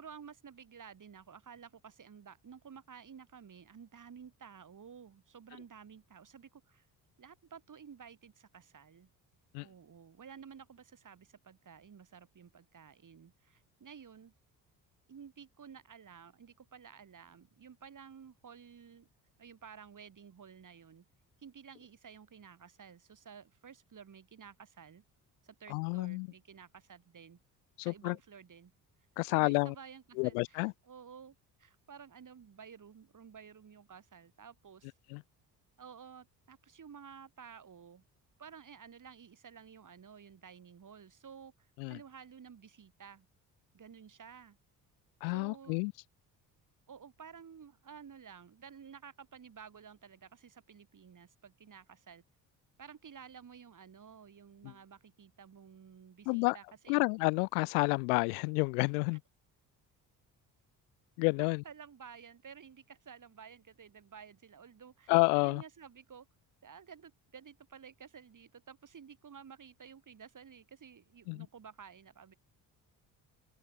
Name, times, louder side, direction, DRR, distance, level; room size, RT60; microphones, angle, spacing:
voice 1, 0.0-6.9 7.2-9.1 9.6-14.3 15.1-19.1 19.4-21.1 21.4-25.0 25.4-27.4 27.8-28.7 29.3-34.9 35.8-38.0 38.4-43.3 43.7-44.6 45.3-45.8 46.9-52.2 52.8-57.1 61.4-65.1 65.4-66.3 66.6-72.3, right 7 dB, 40° right, 4.6 m, -53 dB
voice 2, 25.7-26.3 27.8-28.2 29.2-29.7 30.2-30.7 35.1-35.2 41.8-42.0 45.2-45.9 54.6-54.7 56.3-56.6 56.9-59.2 61.2-61.6 65.1-65.6 71.3-71.5, left 33 dB, 65° left, 0.5 m, -30 dB
open air
figure-of-eight pair, 45°, 50 cm